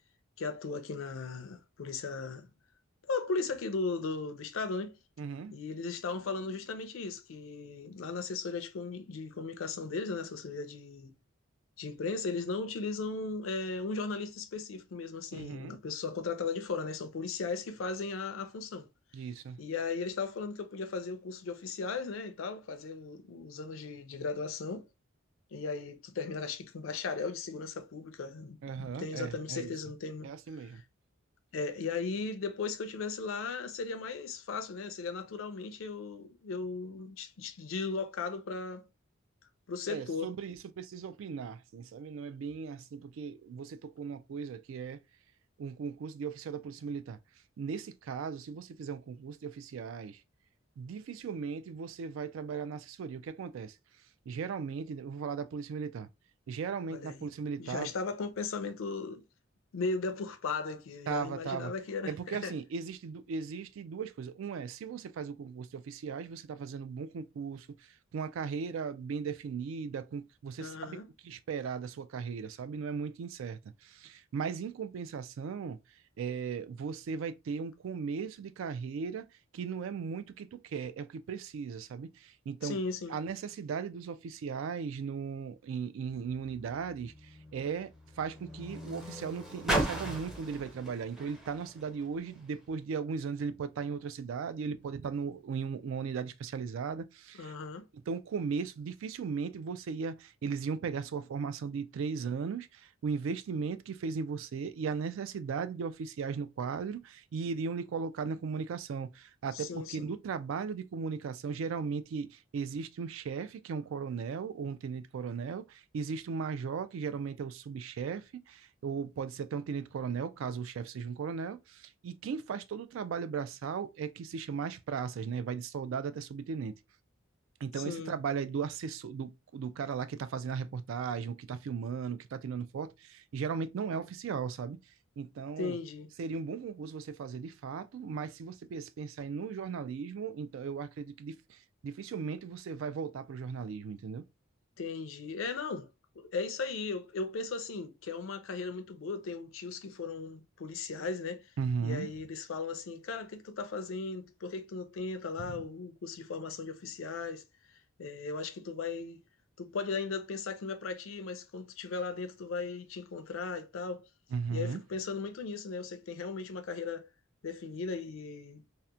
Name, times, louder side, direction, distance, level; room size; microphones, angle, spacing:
voice 1, 0.4-2.5 3.1-5.0 5.5-11.1 11.8-18.9 19.6-24.9 25.5-28.6 29.0-30.7 31.5-38.9 39.7-40.3 56.9-57.2 57.6-59.2 59.7-62.5 70.6-71.1 82.6-83.2 97.4-97.9 109.5-110.1 127.7-128.2 135.6-136.1 144.8-145.9 146.2-151.5 151.8-157.4 158.0-159.2 159.6-164.1 164.5-167.1 167.4-168.6, left 4 dB, 70° left, 0.4 m, -37 dB
voice 2, 5.2-5.5 15.3-15.8 19.1-19.6 28.6-29.7 30.2-30.8 39.9-45.0 45.6-47.2 47.6-50.2 50.8-53.7 54.3-56.1 56.5-57.9 61.1-61.7 62.1-67.7 68.1-71.0 71.2-75.8 76.2-79.3 79.5-82.8 83.1-87.9 88.2-97.5 98.1-126.7 127.6-134.8 135.2-135.8 136.2-144.2 151.6-152.1 155.4-155.6 164.3-164.8, right 6 dB, 70° right, 0.3 m, -37 dB
Car, 86.1-92.7 93.5-93.6, right 1 dB, ahead, 0.5 m, -38 dB
2.8 x 2.1 x 2.2 m
head